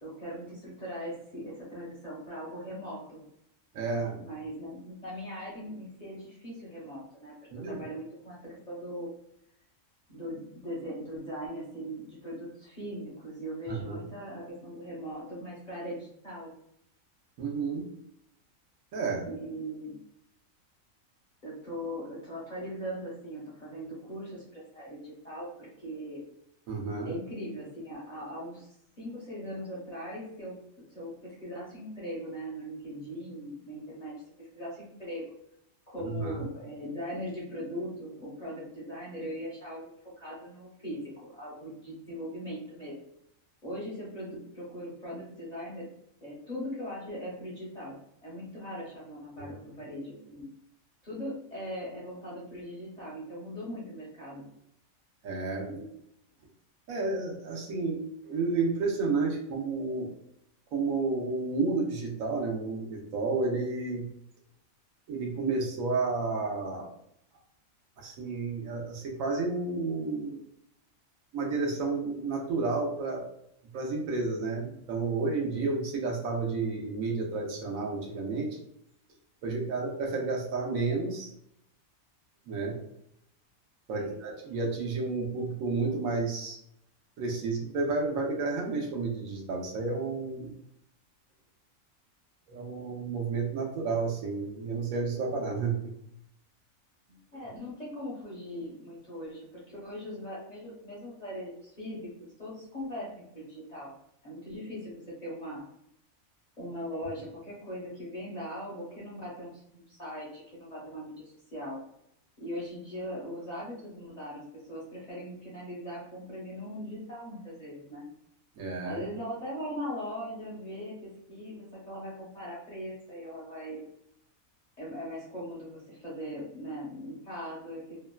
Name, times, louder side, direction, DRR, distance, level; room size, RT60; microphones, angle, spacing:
voice 1, 0.0-3.2 4.2-7.3 7.7-9.1 10.1-16.5 19.3-20.0 21.4-26.2 27.0-30.6 30.9-35.2 35.9-42.9 43.6-45.9 46.2-48.0 48.2-50.5 51.0-54.5 55.7-55.9 57.8-57.9 84.0-84.3 97.1-102.1 102.4-104.0 104.2-105.7 106.6-111.2 111.5-111.8 112.4-118.1 118.8-123.8 124.8-128.0, equal, 40° left, -6 dB, 0.7 m, -40 dB
voice 2, 3.7-4.2 7.5-7.8 13.7-14.0 17.4-17.9 18.9-19.3 26.7-27.1 36.0-36.4 55.2-55.8 56.9-58.0 58.2-60.1 60.7-64.1 65.1-66.9 68.0-70.4 71.3-73.2 73.7-78.6 79.4-81.3 82.5-82.8 83.9-86.6 87.2-90.6 92.5-96.0 118.6-119.0, right 3 dB, 80° right, 0 dB, 1.1 m, -31 dB
2.8 x 2.2 x 2.2 m, 0.74 s
omnidirectional pair, 1.4 m